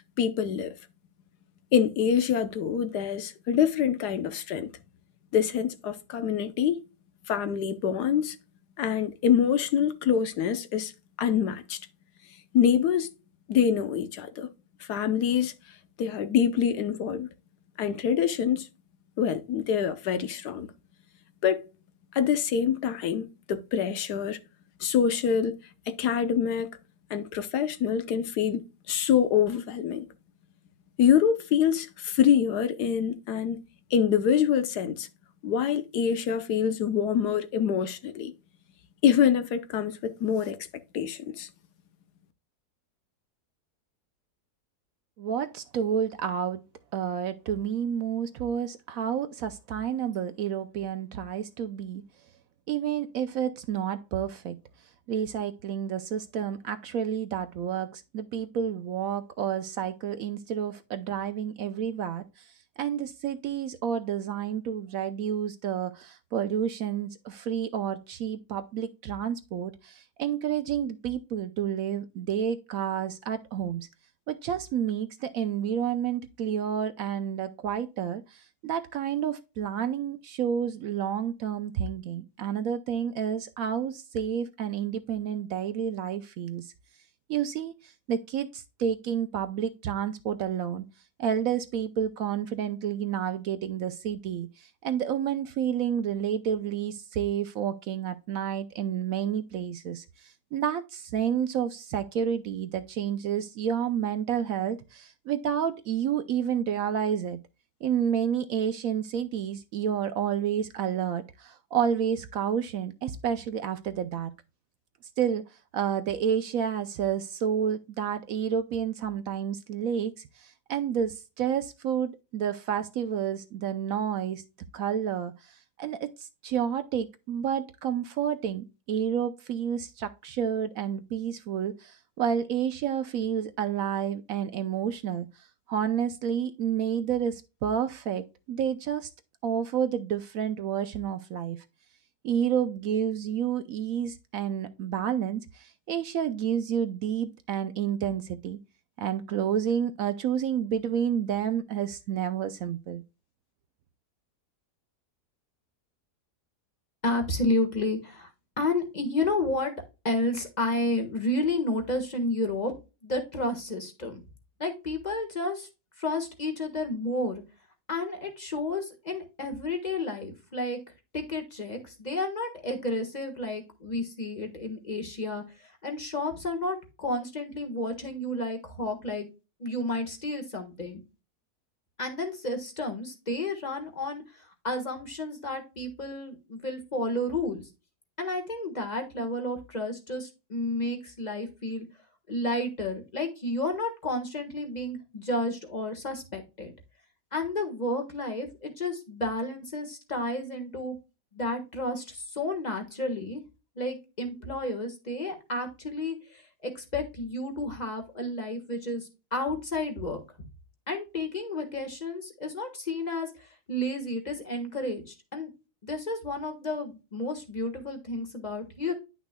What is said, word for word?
people live. In Asia, though, there's a different kind of strength, the sense of community, family bonds, and emotional closeness is unmatched. Neighbors, they know each other. Families, they are deeply involved. And traditions, well, they are very strong. But at the same time, the pressure, social, academic, and professional, can feel so overwhelming. Europe feels freer in an individual sense, while Asia feels warmer emotionally, even if it comes with more expectations. What stood out uh, to me most was how sustainable European tries to be, even if it's not perfect. Recycling the system actually that works. The people walk or cycle instead of uh, driving everywhere, and the cities are designed to reduce the pollutions. Free or cheap public transport, encouraging the people to leave their cars at homes, which just makes the environment clearer and uh, quieter. That kind of planning shows long term thinking. Another thing is how safe and independent daily life feels. You see, the kids taking public transport alone, elders people confidently navigating the city, and the women feeling relatively safe walking at night in many places. That sense of security that changes your mental health without you even realize it. In many Asian cities, you are always alert, always caution, especially after the dark. Still, uh, the Asia has a soul that European sometimes lacks, and the stress food, the festivals, the noise, the color, and it's chaotic but comforting. Europe feels structured and peaceful, while Asia feels alive and emotional. Honestly, neither is perfect. They just offer the different version of life. Europe gives you ease and balance. Asia gives you depth and intensity. And closing, uh, choosing between them is never simple. Absolutely. And you know what else I really noticed in Europe? The trust system. Like people just trust each other more. And it shows in everyday life. Like ticket checks, they are not aggressive like we see it in Asia. And shops are not constantly watching you like hawk, like you might steal something. And then systems, they run on assumptions that people will follow rules. And I think that level of trust just makes life feel lighter, like you're not constantly being judged or suspected. And the work life, it just balances ties into that trust so naturally. Like employers, they actually expect you to have a life which is outside work, and taking vacations is not seen as lazy, it is encouraged. And this is one of the most beautiful things about you,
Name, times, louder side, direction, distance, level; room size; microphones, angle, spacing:
voice 1, 0.2-0.7 1.7-4.7 5.3-6.8 7.3-8.4 8.8-10.9 11.2-11.8 12.5-13.1 13.5-14.5 14.8-15.5 16.0-17.3 17.8-18.7 19.2-20.7 21.4-21.6 22.1-24.4 24.8-25.5 25.9-26.7 27.1-30.0 31.0-33.6 33.9-35.1 35.4-38.3 39.0-40.6 40.9-41.5, left 8 dB, 80° left, 1.3 m, -25 dB
voice 2, 45.2-46.6 46.9-52.0 52.7-54.6 55.1-62.5 62.8-73.9 74.3-86.7 87.3-90.8 91.2-107.4 107.8-114.3 115.2-115.4 115.7-124.4 124.7-135.3 135.7-139.1 139.4-141.6 142.2-148.6 149.0-153.0, right 8 dB, 70° right, 0.9 m, -30 dB
voice 3, 157.0-158.3 158.6-159.7 160.0-162.7 163.0-164.2 164.6-165.7 166.0-167.4 167.9-170.8 171.1-175.4 175.8-179.3 179.6-181.0 182.0-184.2 184.6-187.6 188.2-191.8 192.3-196.7 197.3-200.9 201.3-203.4 203.7-210.2 210.9-215.5 215.8-218.9, left 2 dB, 25° left, 1.5 m, -31 dB
10.5 x 6.1 x 2.2 m
omnidirectional pair, 1.7 m